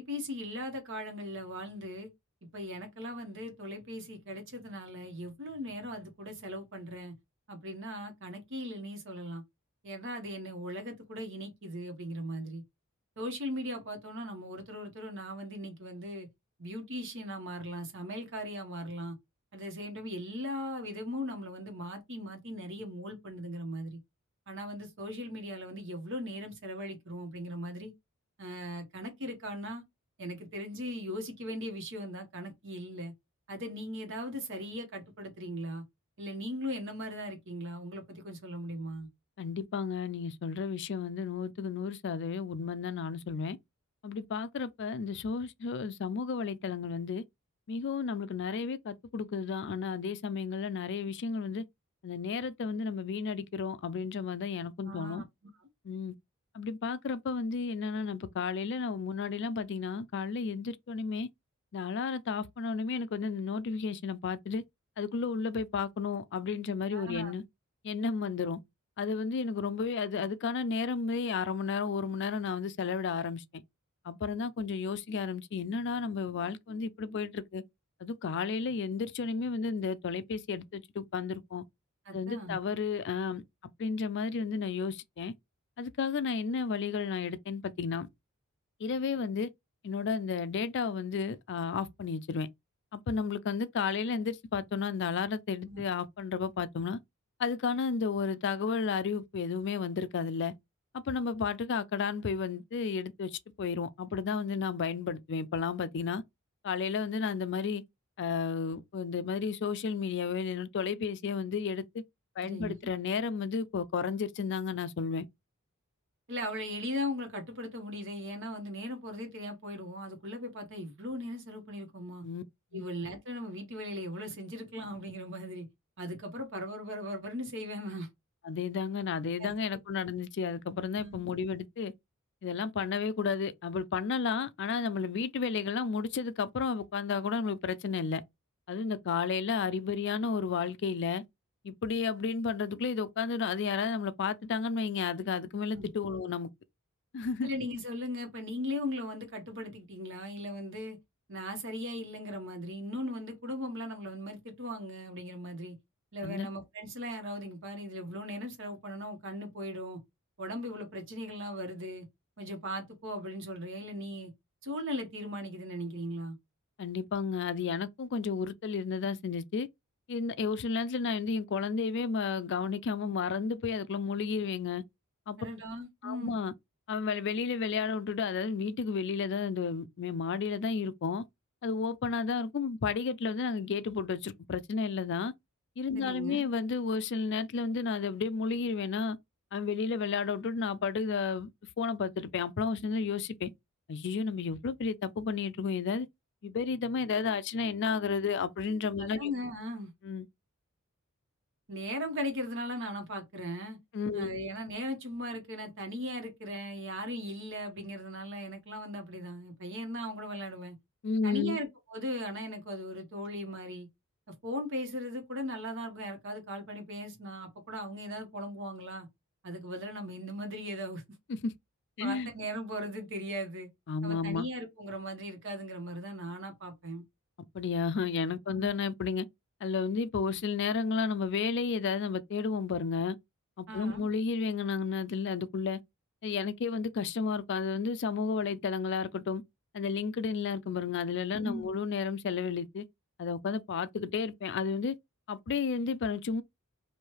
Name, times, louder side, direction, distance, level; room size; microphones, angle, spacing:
voice 1, 0.0-2.1 2.5-7.1 7.5-9.4 9.8-12.6 13.2-16.3 16.6-19.1 19.5-24.0 24.5-27.9 28.4-29.8 30.2-33.1 33.5-35.8 36.2-39.1 54.8-55.2 66.9-67.3 82.1-82.6 95.7-95.8 112.4-112.9 116.3-122.2 122.7-125.7 126.0-128.1 129.4-129.5 130.9-131.2 145.7-145.9 147.4-151.0 151.3-155.7 156.1-160.0 160.4-162.0 162.4-164.3 164.6-166.3 175.4-176.4 185.9-186.5 199.0-199.9 201.7-203.8 204.1-210.8 211.2-213.9 214.4-219.1 219.4-221.0 222.0-223.7 224.0-227.0 228.5-228.7 233.7-234.1 241.4-241.7, equal, 60° right, 1.3 m, -38 dB
voice 2, 39.4-43.6 44.0-47.2 47.7-51.6 52.0-55.2 55.8-56.1 56.5-61.3 61.7-64.6 65.0-67.4 67.8-68.6 69.0-73.6 74.1-77.6 78.0-81.6 82.1-83.4 83.8-85.3 85.8-88.1 88.8-89.5 89.8-92.5 92.9-97.0 97.4-100.5 100.9-106.2 106.6-107.8 108.2-112.0 112.4-115.3 122.2-122.4 122.7-122.8 128.4-131.9 132.4-138.2 138.7-141.2 141.6-146.5 147.1-147.5 156.2-156.5 166.8-169.7 170.1-174.8 175.3-175.4 176.0-176.5 176.9-181.2 181.6-185.3 185.8-189.2 189.5-191.5 191.8-193.5 193.9-196.1 196.4-199.3 200.0-200.3 203.9-204.3 211.0-211.6 221.4-221.5 222.0-222.3 223.9-224.5 227.5-229.2 229.6-233.2 233.6-235.8 236.2-239.4 239.7-242.8 243.2-244.9 245.3-246.4, left 5 dB, 55° left, 0.4 m, -32 dB
3.2 x 2.7 x 4.5 m
head